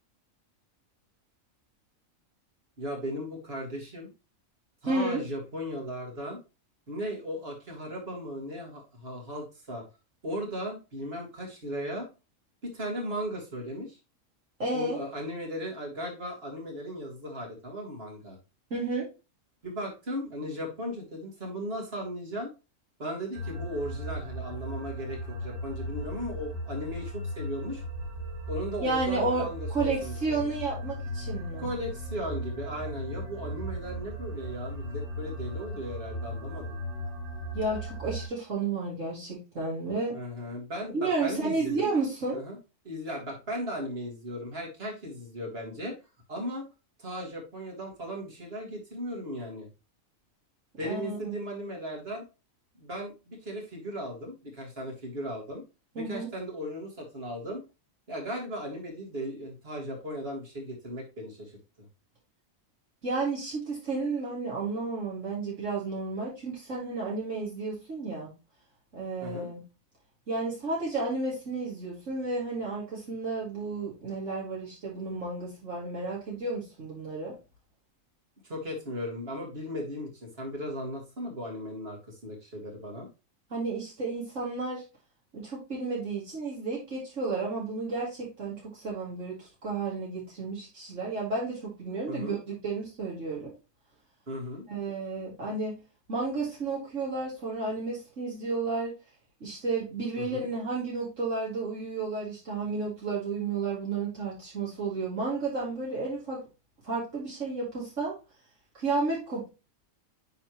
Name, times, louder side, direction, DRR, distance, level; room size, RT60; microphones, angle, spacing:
voice 1, 2.8-4.1 4.8-6.4 6.9-9.8 10.2-12.1 12.6-14.0 14.7-18.4 19.6-22.5 23.0-27.8 28.5-30.5 31.6-36.8 40.1-41.9 42.3-42.6 42.8-46.0 46.3-46.6 47.0-49.7 50.8-52.2 52.8-55.6 55.9-57.6 58.1-61.9 69.2-69.5 78.4-83.1 92.1-92.4 94.3-94.7 100.2-100.5, equal, 45° right, 0 dB, 2.5 m, -37 dB
voice 2, 4.9-5.2 14.6-15.0 18.7-19.1 28.8-29.5 29.7-31.7 37.5-40.1 40.9-42.4 50.8-51.3 56.0-56.3 63.0-68.3 68.9-69.6 70.3-77.3 83.5-84.8 85.3-93.5 94.7-95.7 96.1-98.9 99.4-106.4 106.8-108.2 108.7-109.5, right 3 dB, 60° right, -5 dB, 2.5 m, -32 dB
sound 1, 23.3-38.3, equal, 80° right, 3.7 m, -37 dB
9.6 x 4.1 x 3.1 m, 0.28 s
omnidirectional pair, 1.5 m